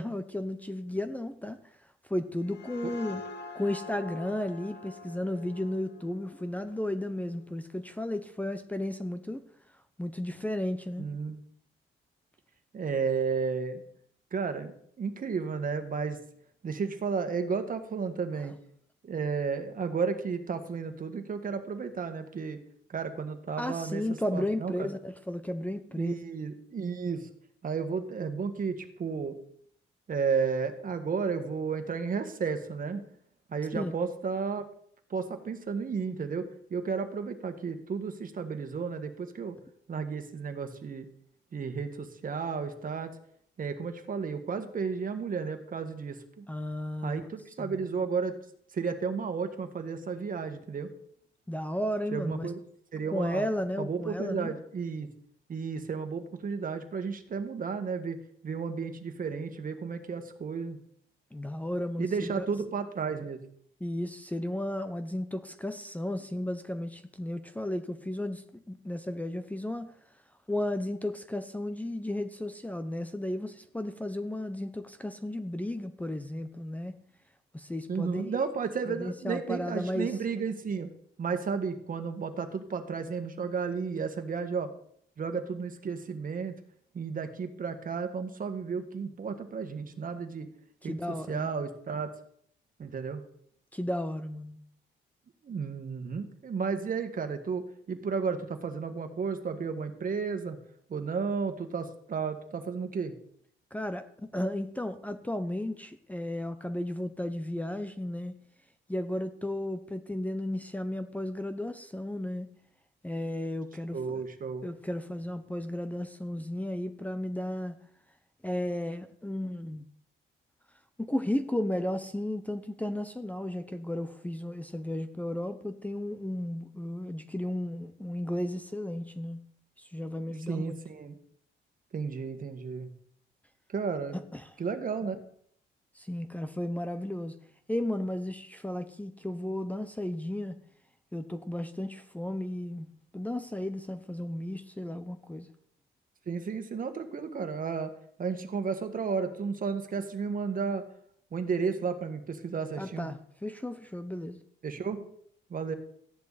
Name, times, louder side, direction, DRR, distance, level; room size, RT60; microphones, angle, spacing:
voice 1, 0.0-1.6 2.0-3.2 3.5-9.4 10.0-11.1 23.6-26.2 33.7-33.9 46.5-47.2 47.6-47.8 51.5-52.5 53.1-54.5 61.3-62.4 63.8-70.0 70.5-77.0 77.5-78.3 79.0-80.1 90.8-91.5 93.7-94.6 103.7-108.4 108.9-112.5 113.0-114.2 114.6-117.8 118.4-119.9 121.0-129.4 129.8-130.8 134.3-134.5 135.9-137.3 137.7-140.5 141.1-142.9 143.1-145.5 152.8-154.4, left 1 dB, 5° left, 10 dB, 0.9 m, -34 dB
sound 1, 2.2-7.7, left 4 dB, 60° left, 1.4 m, -45 dB
voice 2, 11.0-11.4 12.7-13.8 14.3-16.2 16.6-18.6 19.0-22.6 22.9-24.0 24.3-24.9 25.9-27.3 27.6-29.4 30.1-33.0 33.5-34.6 35.1-39.6 39.9-41.1 41.5-43.1 43.6-46.4 47.0-48.3 48.7-50.9 52.1-52.6 52.9-53.4 53.8-55.1 55.5-60.8 62.0-63.4 77.9-80.9 81.2-84.7 85.2-86.6 86.9-90.5 90.8-91.0 91.3-92.1 92.8-93.2 95.4-100.6 100.9-103.1 113.9-114.7 130.5-131.2 131.9-132.9 133.7-134.2 134.6-135.2 146.2-147.9 148.2-150.8 151.3-153.1 154.6-155.0 155.5-155.7, right 5 dB, 45° right, 7 dB, 1.8 m, -33 dB
14.5 x 10.5 x 4.2 m, 0.66 s
cardioid pair, 90°, 20 cm